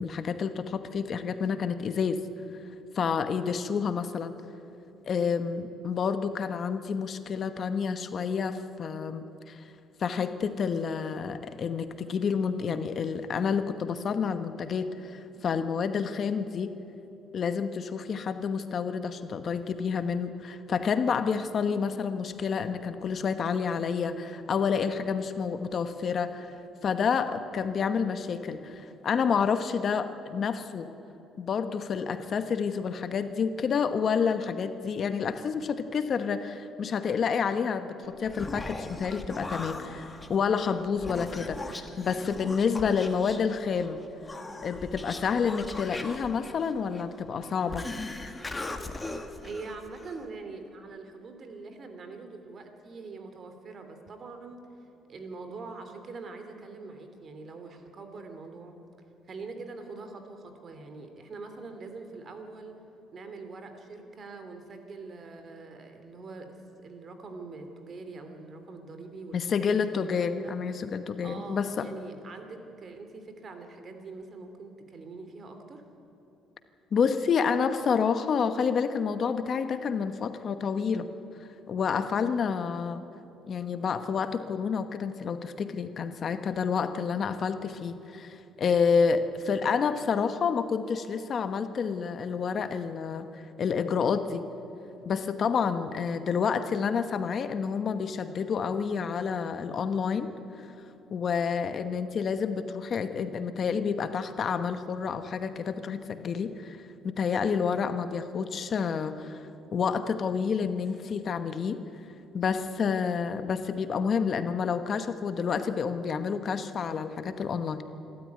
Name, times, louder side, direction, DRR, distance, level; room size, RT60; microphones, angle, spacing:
voice 1, 0.0-2.2 2.9-4.3 5.1-9.6 10.0-16.7 17.3-26.5 26.8-30.9 31.4-44.0 44.6-47.9 69.3-71.9 76.9-81.1 81.7-83.0 83.5-94.5 95.0-100.3 100.6-100.7 101.1-106.8 107.0-109.4 109.7-111.8 112.3-117.8, left 6 dB, 45° left, 10 dB, 1.1 m, -29 dB
Human voice, 38.0-50.3, left 2 dB, 15° left, 1.7 m, -40 dB
voice 2, 49.4-54.6 55.1-58.8 59.3-62.8 63.1-70.6 71.2-75.8, right 3 dB, 45° right, 6 dB, 2.9 m, -43 dB
25.5 x 13.0 x 9.5 m, 3.0 s
cardioid pair, 115°, 0 cm